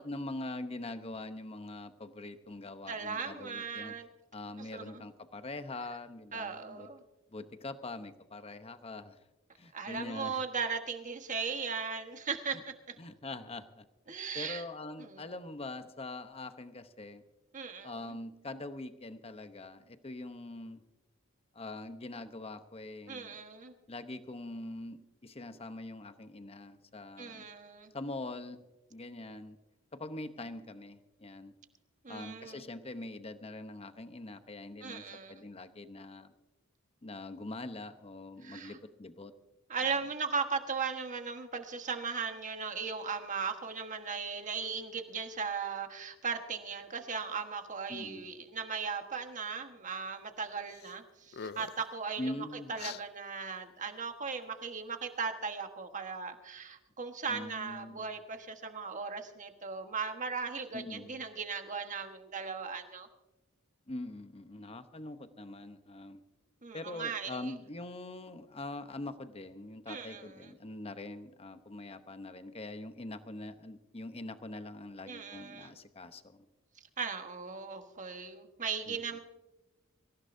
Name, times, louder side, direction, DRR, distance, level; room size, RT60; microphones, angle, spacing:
voice 1, 0.0-3.9 4.3-6.9 7.3-9.2 9.6-10.4 13.0-13.8 14.3-17.2 17.8-20.8 21.5-23.4 23.9-27.5 27.9-28.6 28.9-29.6 29.9-31.5 32.1-36.3 37.0-39.3 39.8-40.0 47.9-48.3 52.2-52.8 57.3-58.1 60.7-61.2 63.9-66.2 66.7-76.4 78.9-79.2, left 2 dB, 30° left, 10 dB, 0.8 m, -43 dB
voice 2, 2.9-4.1 4.6-5.0 6.3-7.0 9.7-12.6 12.9-13.0 14.1-14.6 15.0-15.2 17.5-18.1 23.1-23.7 27.2-27.9 32.0-32.6 34.8-35.4 38.4-38.8 39.7-63.1 66.6-67.5 69.9-70.5 75.1-75.8 77.0-79.2, right 5 dB, 35° right, 6 dB, 1.3 m, -38 dB
sound 1, 50.7-51.0 51.3-51.9 52.8-53.0, left 7 dB, 50° left, 0.4 m, -44 dB
24.5 x 15.0 x 2.7 m, 1.0 s
head